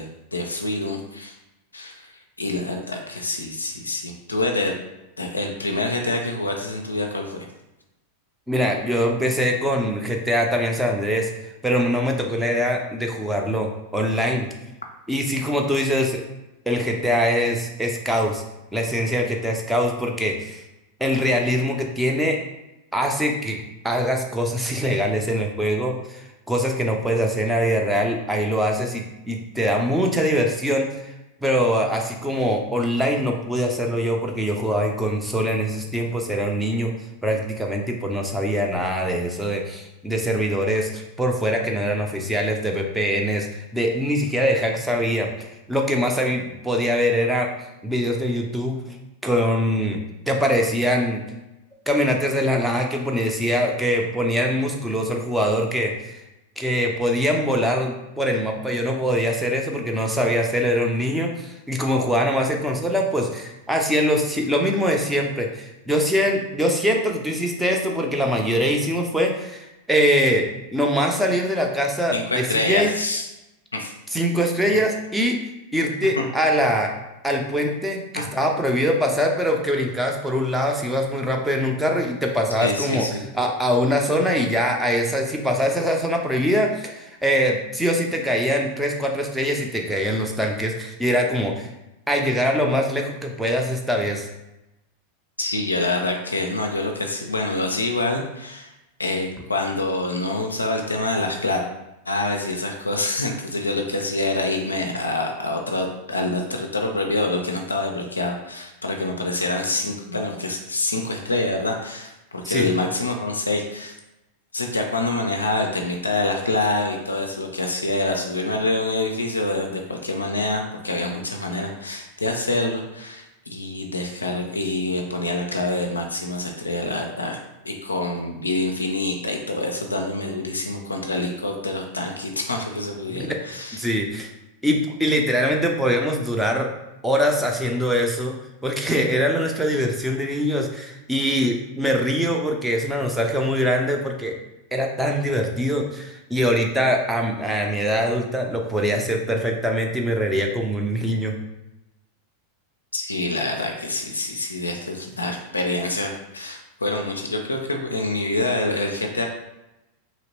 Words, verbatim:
their freedom. Y la verdad que sí, sí, sí. Tú desde desde el primer G T A que jugaste en tu vida, ¿cuál fue? Mira, yo empecé con G T A también San Andrés, pero no me tocó la idea de jugarlo online. Y sí, como tú dices, el G T A es, es caos. La esencia del G T A es caos porque el realismo que tiene hace que hagas cosas ilegales en el juego, cosas que no puedes hacer en la vida real, ahí lo haces y, y te da mucha diversión. Pero así como online no pude hacerlo yo porque yo jugaba en consola en esos tiempos, era un niño prácticamente y pues no sabía nada de eso, de, de servidores por fuera que no eran oficiales, de V P Ns, de, ni siquiera de hacks sabía. Lo que más sabía, podía ver era videos de YouTube con, que aparecían caminantes de la nada que ponía, decía, que ponían musculoso al jugador que, que podían volar por el mapa. Yo no podía hacer eso porque no sabía hacerlo, era un niño. Y como jugaba nomás en consola, pues hacía lo, si- lo mismo de siempre. Yo, sien- yo siento que tú hiciste esto porque la mayoría hicimos fue eh, nomás salir de la casa Cinco de C J, estrellas. cinco estrellas y irte a la, al puente que estaba prohibido pasar, pero que brincabas por un lado si ibas muy rápido en un carro y te pasabas Sí, sí, como sí. a, a una zona y ya a esa, si pasabas a esa zona prohibida, eh, sí o sí te caían tres cuatro estrellas y te caían los tanques y era como a llegar a lo más lejos que puedas esta vez. Sí, yo la verdad que no, yo lo que sí, bueno, lo hacía igual eh, cuando no usaba el tema de las claves y esas cosas, entonces yo lo que hacía era irme a, a otro, al territorio prohibido, lo que no estaba desbloqueado, para que me aparecieran cinco, bueno, que es cinco estrellas, ¿verdad? Porque el Sí. máximo son seis. Entonces ya cuando manejaba el temita de las claves y todo eso, lo que hacía era subirme a un edificio de, de cualquier manera, porque había muchas maneras de hacerlo, y, descar y ponía la clave de máximo estrella, la verdad, y con vida infinita y todo eso, dándome durísimo contra helicópteros, tanques y todo lo que se pudiera. Sí, y, y literalmente podíamos durar horas haciendo eso, porque era nuestra diversión de niños. Y me río porque es una nostalgia muy grande, porque era tan divertido. Y ahorita, a, a mi edad adulta, lo podría hacer perfectamente y me reiría como un niño. Sí, la verdad que sí, sí, sí, de estas las experiencias fueron muchas. Yo creo que en mi vida el, el G T A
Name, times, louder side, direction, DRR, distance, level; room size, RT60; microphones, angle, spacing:
voice 1, 0.0-1.3 1.7-2.1 2.4-4.8 5.2-7.5 72.1-73.3 73.7-73.9 76.2-76.3 78.2-78.3 82.6-83.2 95.4-98.7 99.0-101.6 102.1-113.9 114.5-127.4 127.6-133.8 152.9-159.3, left 2 dB, 80° left, 2 dB, 0.3 m, -26 dB
voice 2, 8.5-11.3 11.6-14.5 15.1-16.2 16.7-18.4 18.7-20.6 21.0-22.4 22.9-23.6 23.8-31.1 31.4-36.9 37.2-43.5 43.7-47.5 47.8-49.0 49.2-50.0 50.3-51.2 51.9-56.2 56.6-72.9 74.1-75.4 75.7-76.9 77.2-83.1 83.4-91.7 92.1-94.3 112.4-112.7 133.1-133.3 133.7-134.3 134.6-136.7 137.0-138.4 138.6-144.4 144.7-151.4, equal, 5° right, 1 dB, 0.5 m, -23 dB
2.9 x 2.8 x 2.9 m, 0.94 s
figure-of-eight pair, 90°, 0 cm